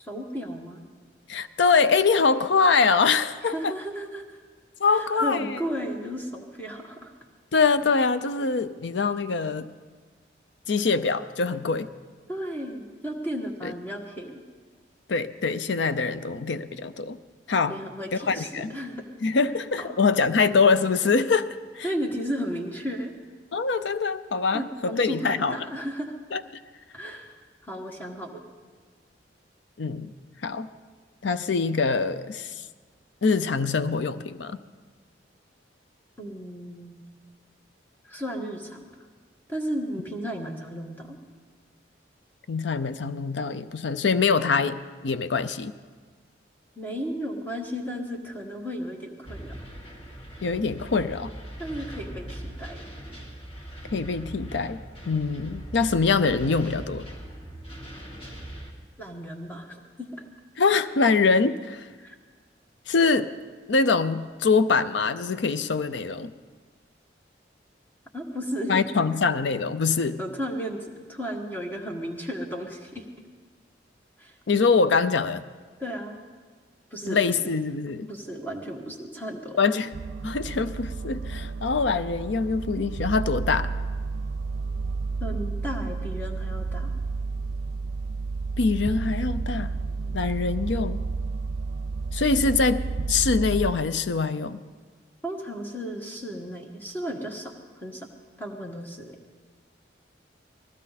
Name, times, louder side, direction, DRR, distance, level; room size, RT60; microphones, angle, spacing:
voice 1, 0.0-0.8 3.4-4.4 4.9-7.1 12.3-14.4 17.7-19.0 19.8-20.0 21.8-23.1 24.5-26.2 26.9-27.4 27.6-28.4 36.2-37.0 38.0-38.9 39.5-41.2 46.7-49.5 51.6-52.8 59.0-60.2 62.0-62.2 68.1-68.8 70.2-73.1 74.2-74.4 75.8-76.2 76.9-77.5 78.1-79.6 85.2-86.9 95.2-98.1 98.4-99.2, equal, 10° left, 2 dB, 1.4 m, -34 dB
voice 2, 1.3-3.7 4.8-5.6 7.5-9.7 10.7-11.9 13.6-13.7 15.1-17.2 17.5-17.8 18.3-18.7 19.2-21.9 23.5-25.6 26.3-26.4 29.8-30.1 30.4-30.7 31.2-32.6 33.2-34.6 42.5-45.7 50.4-51.3 53.9-57.1 60.6-61.9 62.9-63.3 63.7-66.3 68.7-70.2 74.5-75.4 77.1-78.1 79.6-79.9 80.2-83.7 88.6-89.7 90.1-91.0 92.1-92.8 93.1-94.6, left 4 dB, 75° left, 13 dB, 0.5 m, -24 dB
sound 1, 49.2-58.7, right 1 dB, 30° left, 2.3 m, -40 dB
sound 2, 79.9-93.7, right 4 dB, 75° right, 0.5 m, -31 dB
20.0 x 15.0 x 4.2 m, 1.5 s
head